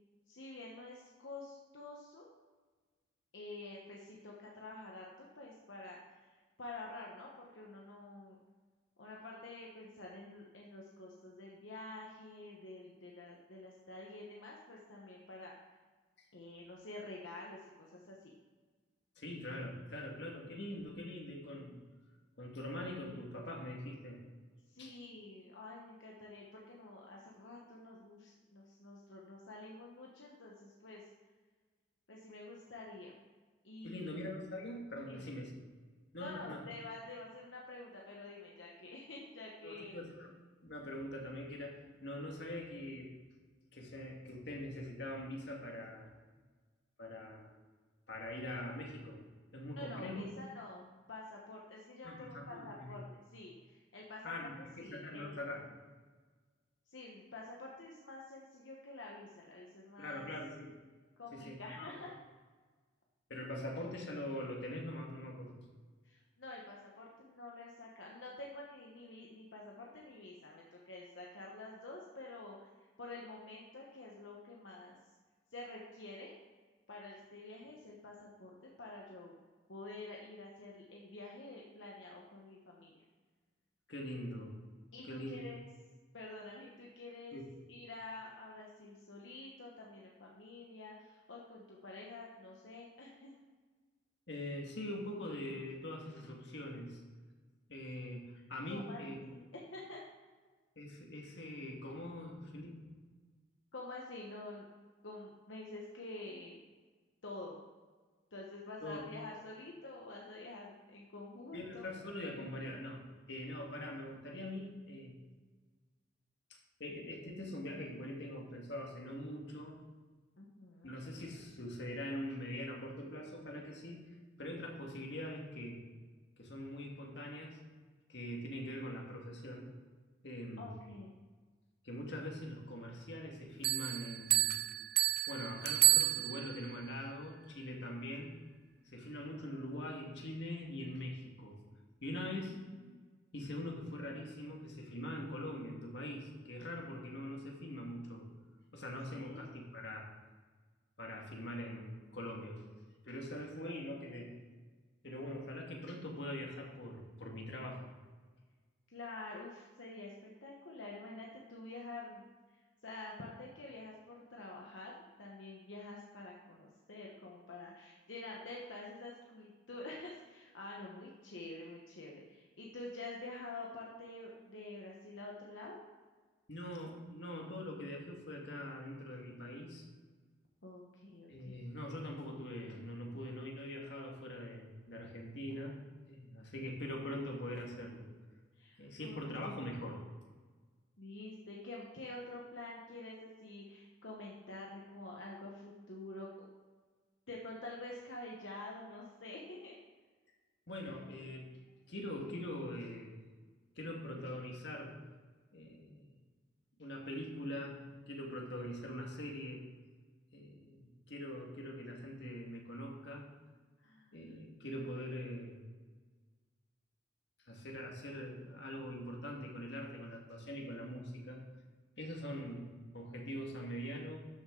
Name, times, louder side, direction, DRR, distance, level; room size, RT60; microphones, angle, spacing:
voice 1, 0.3-2.3 3.3-6.0 6.6-8.4 9.0-15.5 16.3-18.3 24.7-31.0 32.1-33.1 33.6-34.3 35.1-35.3 36.2-39.9 49.7-54.2 54.6-55.4 56.9-60.3 61.2-62.1 66.0-72.7 73.0-75.0 75.5-76.3 76.9-79.4 79.7-82.9 84.9-85.6 86.1-87.4 87.7-93.3 98.7-100.0 103.7-104.7 105.0-106.6 107.2-107.6 108.3-111.9 120.4-121.0 130.6-131.1 142.9-143.1 149.1-149.4 153.1-153.2 158.9-162.2 162.8-164.9 165.2-175.8 180.6-181.6 188.6-189.7 191.0-196.5 197.3-199.8 213.8-214.1, left 2 dB, 80° left, -2 dB, 1.1 m, -48 dB
voice 2, 19.2-21.8 22.4-24.2 24.8-25.0 33.8-35.6 36.1-36.6 39.6-40.3 40.6-43.2 43.7-46.1 47.0-47.5 48.1-49.2 49.5-50.3 52.0-53.0 54.2-55.6 60.0-60.7 61.3-62.0 63.3-65.6 83.9-84.6 85.0-85.4 87.3-87.5 94.3-97.0 97.7-99.2 100.8-102.8 108.8-109.0 111.5-115.1 116.5-119.8 120.8-124.0 124.4-125.9 126.4-127.6 128.1-129.7 130.2-130.7 131.8-134.5 135.3-138.4 138.9-141.6 142.0-142.6 143.3-148.3 148.7-150.1 151.0-152.7 153.1-154.4 155.0-157.9 176.5-179.9 181.3-185.8 186.1-188.1 188.8-190.0 200.7-201.6 201.9-203.2 203.8-204.9 205.5-206.1 206.8-209.6 210.3-213.3 214.1-215.6 217.5-221.4 222.0-224.2, left 1 dB, 65° left, 0 dB, 1.9 m, -43 dB
sound 1, 133.6-136.7, right 15 dB, 55° right, 0.7 m, -30 dB
12.5 x 6.3 x 3.9 m, 1.4 s
head